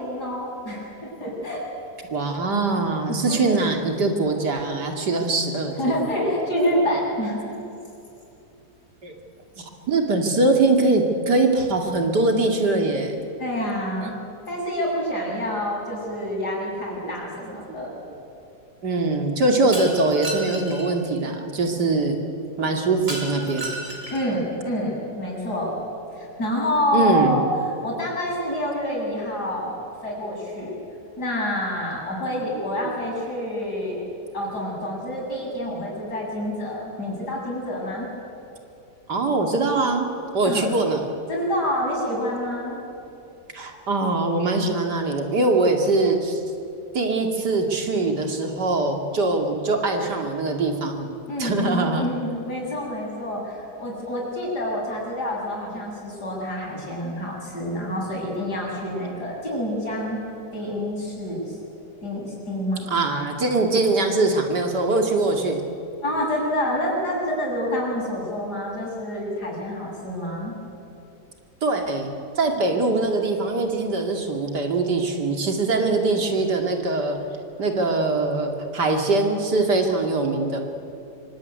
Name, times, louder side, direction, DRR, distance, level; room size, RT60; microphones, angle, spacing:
voice 1, 0.0-1.6 3.1-3.4 5.7-7.4 13.4-14.1 14.5-17.9 24.1-25.7 26.1-27.4 27.8-29.8 30.0-30.7 31.2-34.1 34.3-38.1 40.4-40.7 41.3-42.8 51.3-60.2 60.5-61.6 62.0-62.9 66.0-70.5, left 1 dB, 70° left, -2 dB, 7.7 m, -27 dB
voice 2, 2.1-6.0 9.0-9.1 9.6-13.2 14.0-14.1 17.0-17.1 18.0-18.2 18.8-22.2 22.6-23.8 26.9-27.4 39.1-40.1 40.3-41.0 43.5-46.4 46.9-51.1 51.4-52.0 62.9-65.6 71.6-77.2 77.6-80.6, right 3 dB, 75° right, 3 dB, 3.0 m, -22 dB
Shatter, 19.7-20.9 23.1-24.4, right 2 dB, 50° right, 5.2 m, -33 dB
25.5 x 24.5 x 9.6 m, 2.8 s
omnidirectional pair, 1.8 m